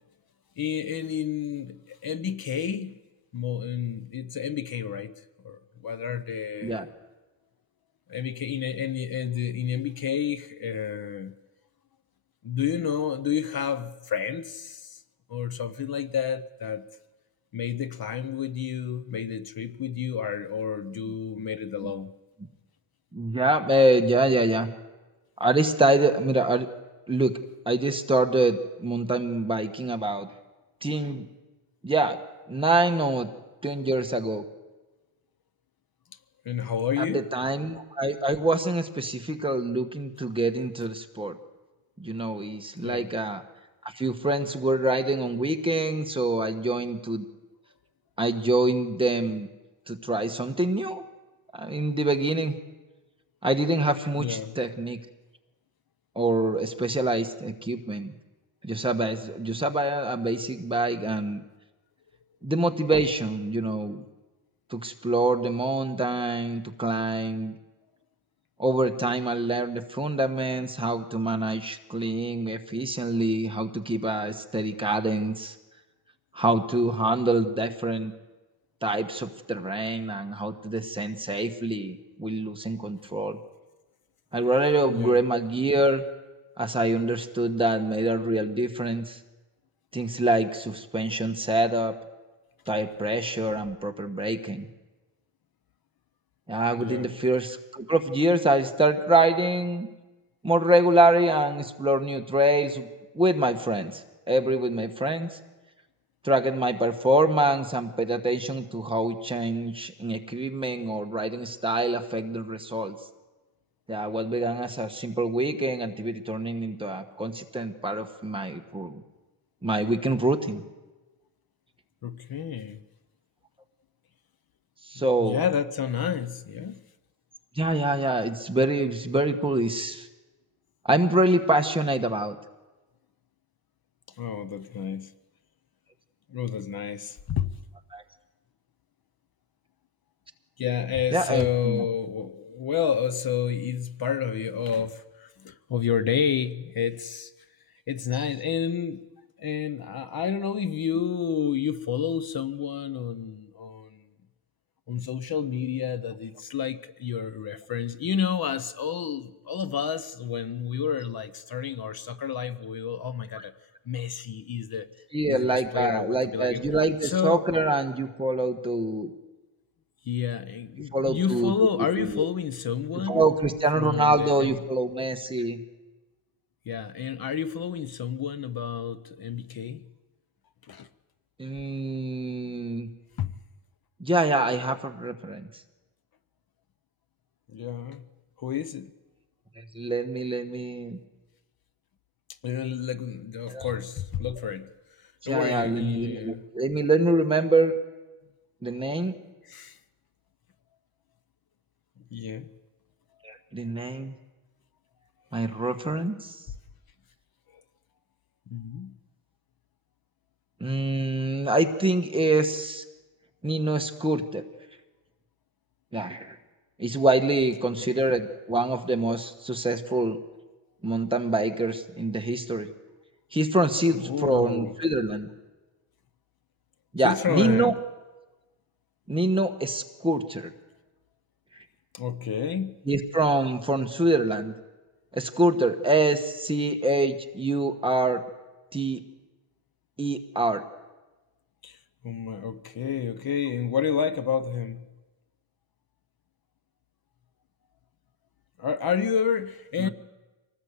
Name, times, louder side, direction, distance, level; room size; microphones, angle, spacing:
voice 1, 0.6-3.0 3.3-5.1 5.4-6.8 8.1-11.4 12.4-15.0 15.3-16.9 17.5-22.1 36.4-37.3 42.8-43.1 54.2-54.6 84.9-85.2 96.8-97.2 122.0-122.8 125.2-126.8 134.2-135.1 136.3-137.6 140.6-147.3 147.9-149.0 149.4-154.0 154.9-163.5 163.9-164.9 165.3-166.6 167.0-167.4 170.1-173.3 173.8-174.6 176.7-179.8 180.7-180.9 183.2-183.3 187.5-188.0 188.4-188.9 192.4-194.7 195.0-196.4 199.5-199.8 202.1-202.5 208.5-209.0 217.8-217.9 223.9-224.7 227.0-227.7 231.9-232.8 241.6-241.8 242.0-244.9 248.6-249.9, left 8 dB, 50° left, 0.8 m, -30 dB
voice 2, 23.1-24.7 25.4-26.7 27.1-27.3 27.7-30.3 30.8-31.3 31.8-32.2 32.5-33.3 33.6-34.4 37.0-37.1 37.3-41.4 42.0-43.4 43.8-47.2 48.2-49.5 49.9-51.0 51.5-52.5 53.4-55.0 56.2-58.1 58.6-61.4 62.4-64.0 64.7-67.5 68.6-75.5 76.3-78.1 78.8-83.4 84.3-86.0 86.6-89.2 89.9-91.9 92.7-94.7 96.5-99.9 100.4-102.9 103.1-105.4 106.2-113.0 113.9-119.0 119.6-120.6 124.8-125.4 127.6-130.1 130.8-132.4 137.9-138.0 141.1-141.8 165.1-169.1 170.9-171.5 172.0-172.2 173.1-175.6 181.4-182.9 184.0-185.5 189.7-191.0 193.5-193.6 195.2-197.7 198.6-199.2 203.2-204.1 205.3-206.4 210.6-212.8 213.4-214.4 215.9-216.4 216.8-220.2 220.8-222.7 223.3-225.3 226.9-227.7 229.1-230.5 232.9-234.5 235.1-238.2 238.7-239.0 240.0-240.6 249.8-249.9, right 2 dB, 10° right, 1.2 m, -25 dB
24.5 x 19.0 x 8.1 m
wide cardioid pair, 165°, 46 cm